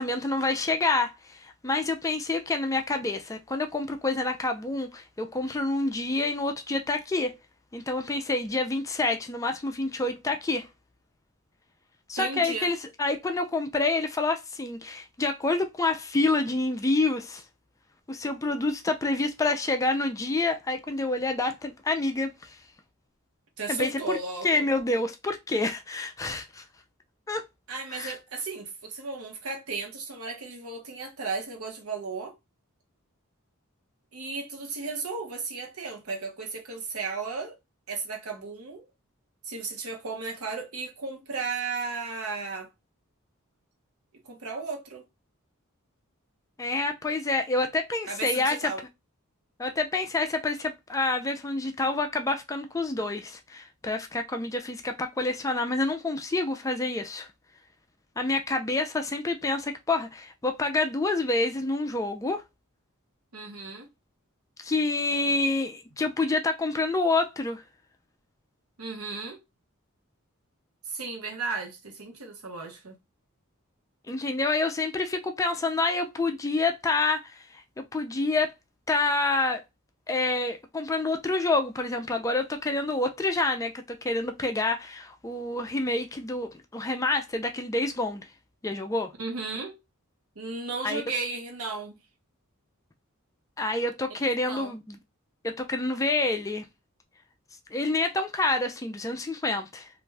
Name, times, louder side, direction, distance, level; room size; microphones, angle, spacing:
voice 1, 0.0-7.3 7.7-10.7 12.1-17.4 18.1-22.6 23.7-24.2 24.4-26.6 27.3-27.4 27.9-28.1 46.6-48.7 49.6-57.3 58.2-62.4 64.6-67.6 74.1-78.5 78.9-79.6 80.1-88.3 88.6-89.1 90.8-91.0 93.6-95.0 95.4-96.7 97.7-99.9, left 2 dB, 15° left, 0.3 m, -28 dB
voice 2, 12.2-12.7 23.6-24.7 27.7-32.4 34.1-37.6 37.9-38.9 39.4-42.7 44.2-45.0 48.0-48.8 63.3-63.9 68.8-69.4 70.9-73.0 89.2-89.8 90.4-92.0 94.5-94.8, right 4 dB, 75° right, 0.9 m, -35 dB
2.5 x 2.2 x 3.2 m
head